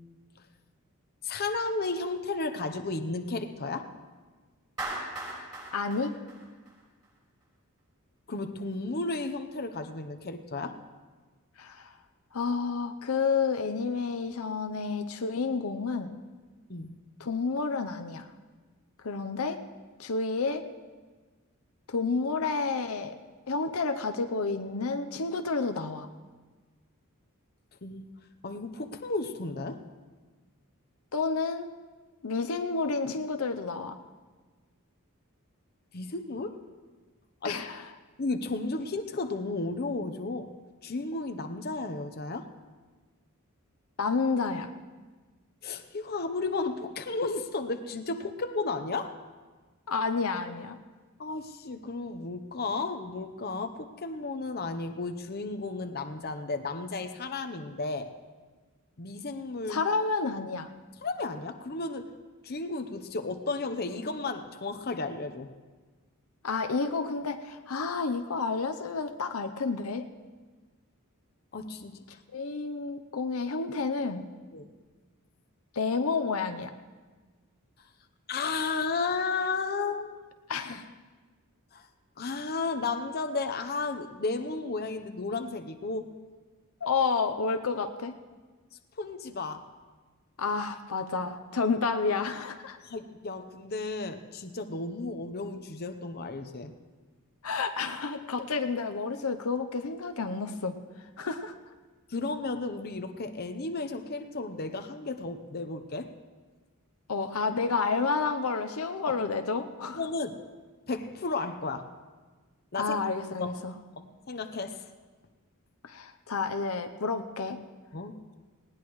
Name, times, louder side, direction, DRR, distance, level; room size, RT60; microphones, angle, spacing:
voice 1, 1.2-3.9 8.3-10.8 16.7-16.9 27.8-28.1 28.4-29.8 35.9-36.6 37.4-37.6 38.2-40.5 40.8-42.5 45.6-49.1 51.2-58.1 59.0-59.9 61.0-62.1 62.4-65.5 71.5-72.2 74.5-74.7 78.3-80.2 81.7-81.9 82.2-86.1 89.0-89.7 92.8-96.7 98.4-98.5 102.1-106.1 109.9-110.4 110.9-111.9 112.7-113.0 113.4-113.5 114.3-114.8 117.9-118.2, left 3 dB, 45° left, 8 dB, 0.9 m, -33 dB
Clapping, 4.8-7.1, right 2 dB, 20° right, 6.4 m, -38 dB
voice 2, 5.7-6.1 11.6-11.9 12.3-16.1 17.2-18.3 19.0-19.6 20.0-20.6 21.9-23.2 23.5-26.1 31.1-31.7 32.2-34.0 37.4-37.8 44.0-44.7 49.9-50.8 59.7-60.7 66.4-70.1 72.3-74.2 75.7-76.7 80.5-80.9 86.8-88.1 90.4-92.8 97.4-100.8 101.2-101.6 107.1-110.0 112.8-113.7 115.9-117.6, left 4 dB, 80° left, 7 dB, 0.8 m, -30 dB
19.5 x 18.5 x 3.2 m, 1.4 s
head